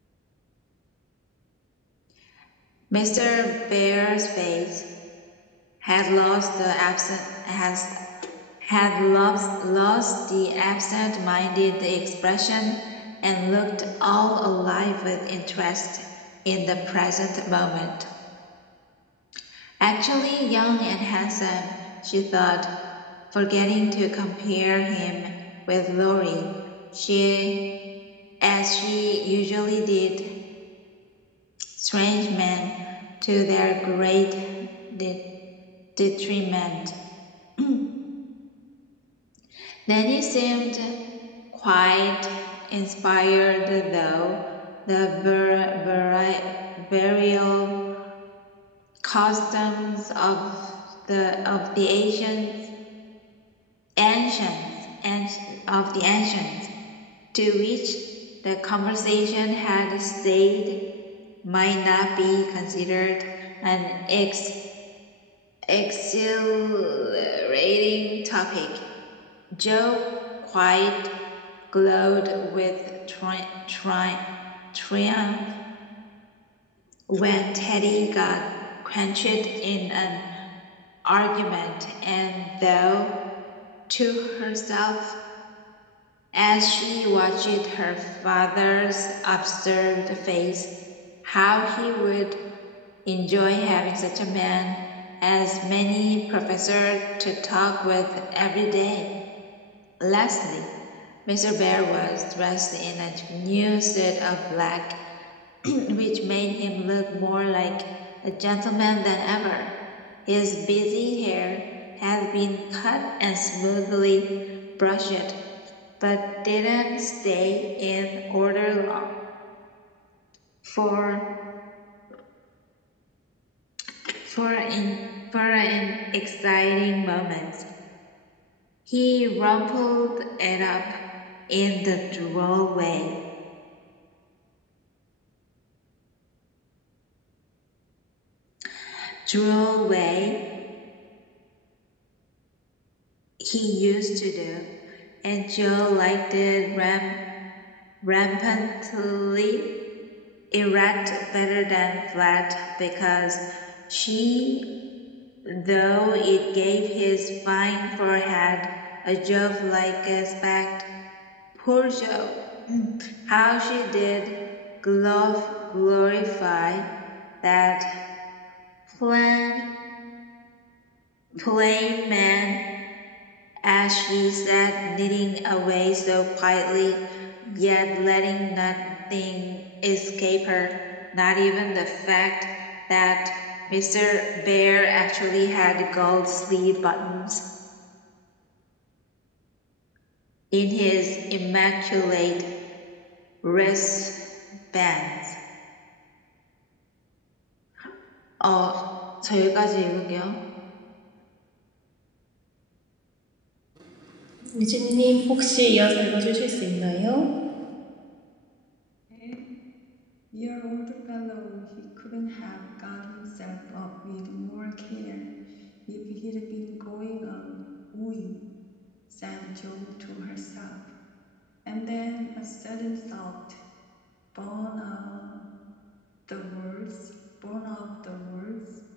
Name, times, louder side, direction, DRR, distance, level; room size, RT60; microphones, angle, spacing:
voice 1, 2.9-4.8 5.8-7.9 8.2-8.3 8.6-16.0 16.4-18.1 19.5-21.7 22.0-22.7 23.3-25.3 25.7-26.5 26.9-27.5 28.4-30.3 31.8-34.6 34.9-35.2 36.0-36.8 37.6-37.8 39.5-40.9 41.5-44.4 44.9-46.4 46.8-48.1 49.0-50.7 51.1-52.5 54.0-54.7 55.0-56.6 57.3-58.0 58.4-60.8 61.4-64.5 65.7-68.7 69.6-70.0 70.4-70.9 71.7-72.7 73.1-74.2 74.7-75.4 77.1-78.4 78.8-80.4 81.0-83.1 83.9-85.1 86.3-90.7 91.2-92.3 93.1-94.8 95.2-99.1 100.0-100.7 101.3-104.8 105.6-107.7 108.2-109.7 110.3-111.6 112.0-114.2 114.8-115.2 116.0-119.1 120.6-121.2 124.0-125.0 125.3-127.5 128.9-131.0 131.5-133.2 138.6-140.4 143.4-144.7 145.2-147.2 148.0-149.7 150.5-153.6 153.9-154.6 155.4-158.7 159.0-160.7 161.6-162.4 162.7-164.3 164.8-166.9 167.4-168.0 168.9-169.7 171.3-172.6 173.6-180.7 181.1-182.3 182.6-183.3 183.7-187.4 190.5-192.5 193.4-194.3 194.7-195.2 197.8-198.0 198.4-198.8 199.2-200.4, left 3 dB, 85° left, 5 dB, 0.9 m, -23 dB
voice 2, 204.4-207.3, right 1 dB, 20° right, 2 dB, 1.3 m, -21 dB
voice 3, 209.1-209.5 210.3-217.7 217.9-218.4 219.1-221.0 221.7-223.6 224.3-225.5 226.3-227.0 227.4-228.6, left 1 dB, 50° left, -1 dB, 2.0 m, -37 dB
20.5 x 14.5 x 3.1 m, 2.2 s
head